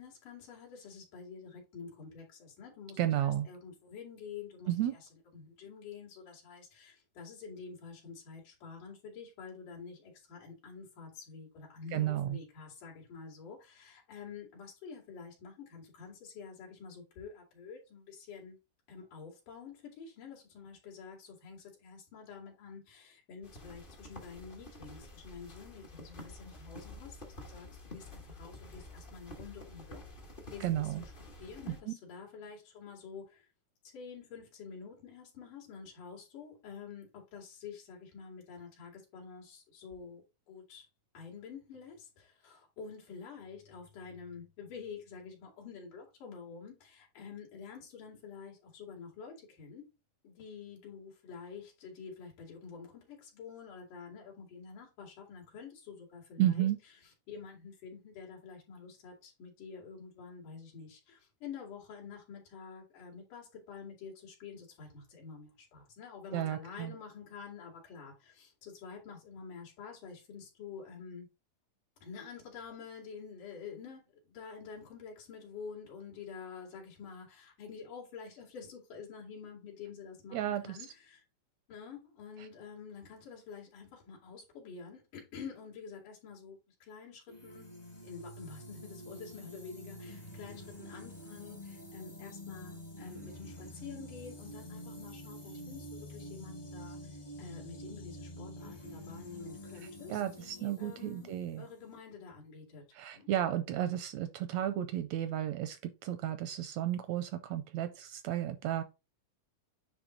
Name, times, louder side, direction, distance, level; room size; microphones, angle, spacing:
voice 1, 0.0-4.7 5.3-18.6 18.9-27.7 27.9-30.0 30.5-31.1 31.4-33.5 33.8-40.9 41.1-49.8 50.2-56.7 57.3-71.3 72.0-81.2 81.7-87.7 88.0-102.8 103.1-103.3, left 6 dB, 85° left, 4.1 m, -48 dB
voice 2, 3.0-3.5 4.7-4.9 11.9-12.4 30.6-31.0 31.9-32.0 56.4-56.8 66.3-66.9 80.3-80.8 100.1-101.6 102.9-108.8, right 12 dB, 80° right, 1.6 m, -33 dB
sound 1, 23.4-31.8, left 1 dB, 65° left, 0.5 m, -50 dB
sound 2, 87.3-102.0, equal, 30° left, 0.7 m, -48 dB
9.6 x 3.2 x 3.9 m
omnidirectional pair, 3.5 m